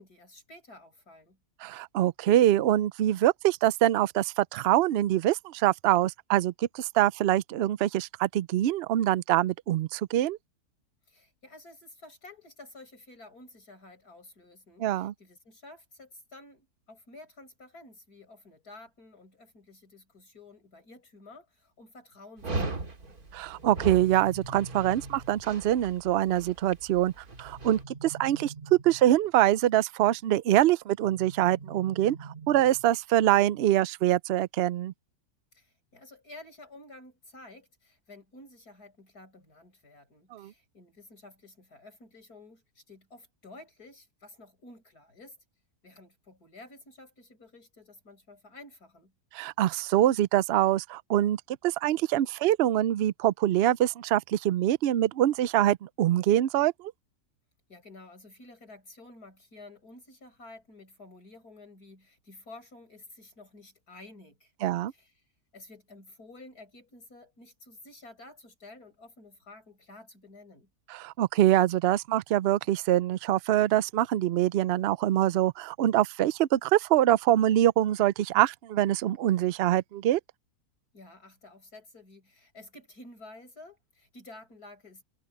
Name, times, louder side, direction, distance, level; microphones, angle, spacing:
voice 1, 0.0-1.4 11.1-23.1 35.5-45.4 45.8-49.1 57.7-64.5 64.9-65.3 65.5-70.7 80.9-85.0, left 2 dB, 75° left, 8.4 m, -51 dB
voice 2, 1.6-10.4 14.8-15.1 23.3-27.1 27.4-34.9 40.3-40.5 49.3-56.9 64.6-64.9 70.9-80.2, right 13 dB, 90° right, 0.5 m, -24 dB
Dog, 22.4-27.8, right 3 dB, 70° right, 3.0 m, -37 dB
sound 1, 23.6-25.6 27.3-29.3 31.0-33.0, right 3 dB, 25° right, 1.5 m, -45 dB
omnidirectional pair, 1.6 m